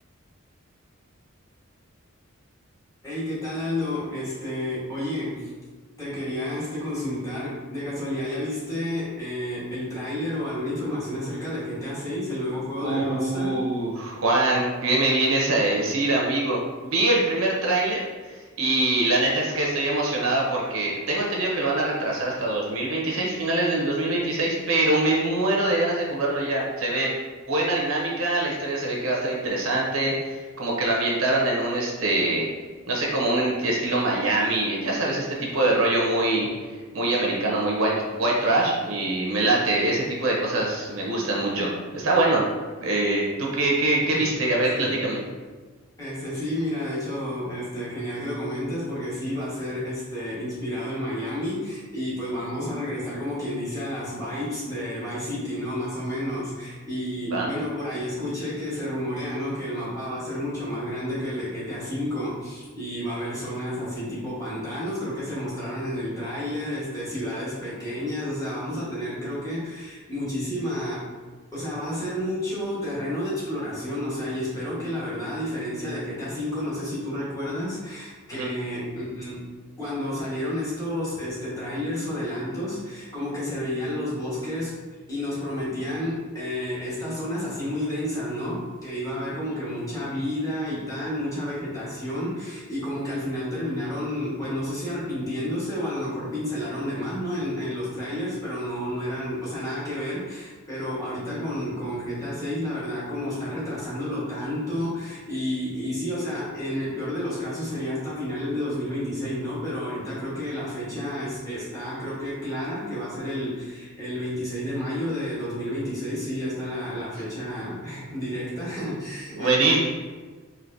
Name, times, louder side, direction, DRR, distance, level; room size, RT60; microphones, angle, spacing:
voice 1, 3.0-5.5 6.0-13.6 44.1-44.3 44.7-45.0 46.0-71.1 71.5-79.5 79.8-84.7 85.1-119.8, left 1 dB, 15° left, -9 dB, 1.4 m, -30 dB
voice 2, 12.8-18.0 18.6-27.1 27.5-32.4 32.9-36.5 36.9-42.4 42.8-45.2 57.3-57.4 78.3-78.5 119.4-119.8, right 2 dB, 75° right, -3 dB, 0.9 m, -24 dB
4.5 x 2.8 x 2.7 m, 1.4 s
head